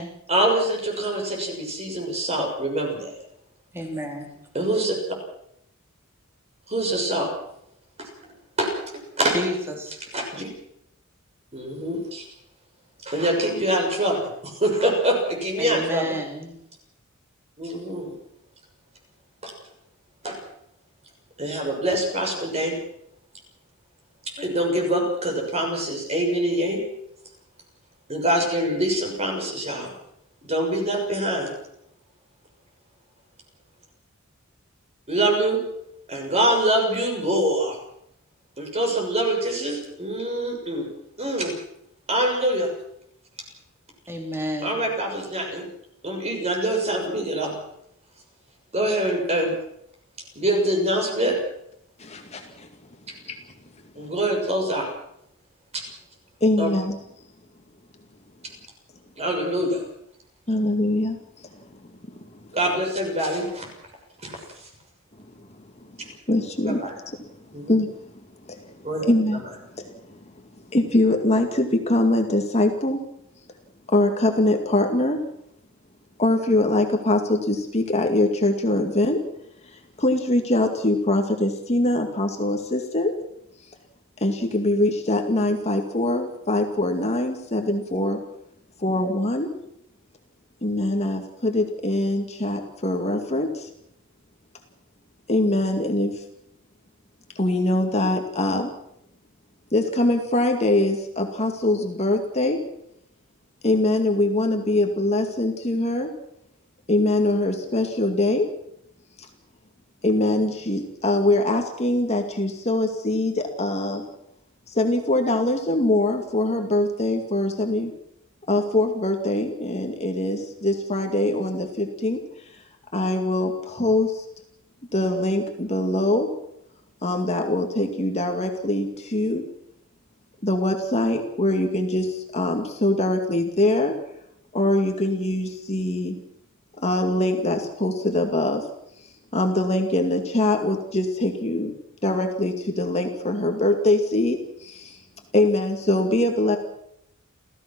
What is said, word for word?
All this that your conversation be seasoned with salt. Remember that. Amen. And who's the salt? Who's the salt? Jesus. Mm-hmm. And they'll keep you out of trouble. Keep me out of trouble. Mm-hmm. And have a blessed, prosperous day. And don't give up, because the promise is amen and yay. And God's going to release some promises, y'all. Don't be left behind. Love you, and God love you more. And throw some loving kisses. Mm-mm. Mm. Hallelujah. Amen. All right, Prophet Snacking. I'm eating. I know it's time for me to get off. Go ahead and uh, give the announcement. And go ahead and close out. Amen. Um, hallelujah. Hallelujah. God bless everybody. Bless you. Mm. Amen. If you would like to become a disciple or a covenant partner, or if you would like Apostle to speak at your church or event, please reach out to Prophetess Tina, Apostle Assistant, and she can be reached at nine five four, five four nine, seven four four one. Amen. I've put it in chat for reference. Amen. And if we know that uh, this coming Friday is Apostle's birthday. Amen. And we want to be a blessing to her. Amen. On her special day. Amen. She, uh, we're asking that you sow a seed of seventy-four dollars or more for her birthday, for her seventy-fourth birthday. And it is this Friday on the fifteenth. I will post the link below um, that will take you directly to the website where you can just um, sow directly there, or you can use the uh, link that's posted above. Um, the link in the chat will just take you directly to the link for her birthday seed. Amen. So be a blessing.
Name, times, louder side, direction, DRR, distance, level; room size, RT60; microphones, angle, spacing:
voice 1, 0.3-3.1 4.5-4.9 6.7-7.3 8.0-8.1 8.6-8.7 9.2-9.3 10.1-10.5 11.5-12.3 13.0-16.1 17.6-18.1 19.4-19.5 20.2-20.4 21.4-22.8 24.4-26.8 28.1-29.9 30.4-31.5 35.1-35.6 36.1-37.8 38.6-40.9 41.2-41.5 42.1-42.7 44.6-45.6 46.0-47.5 48.7-49.5 50.3-51.4 53.1-53.2 54.0-54.9 55.7-55.8 56.6-56.7 59.2-59.8 62.5-63.7 64.2-64.7 66.8-66.9 67.5-67.8 68.8-69.4, right 1 dB, 30° right, 2 dB, 6.4 m, -24 dB
voice 2, 3.7-4.3 9.3-10.0 15.6-16.5 44.1-44.8, equal, 10° right, 2 dB, 4.1 m, -30 dB
voice 3, 52.0-52.7 53.3-53.4 56.4-57.0 60.5-61.6 62.3-62.4 65.8-66.8 67.6-67.9 68.5-68.8 69.1-69.4 69.7-70.3 70.7-73.0 73.9-75.2 76.2-79.2 79.7-83.1 84.2-88.2 88.8-89.5 90.6-93.7 95.3-96.1 97.4-98.7 99.7-102.6 103.6-106.1 106.9-108.5 110.0-114.0 114.7-117.9 118.5-122.2 122.9-124.2 124.9-126.3 127.0-129.4 130.4-133.9 134.5-136.2 136.8-138.7 139.3-141.7 142.0-145.0 145.3-146.6, left 1 dB, 30° left, 4 dB, 2.2 m, -23 dB
29.5 x 15.0 x 6.1 m, 0.75 s
head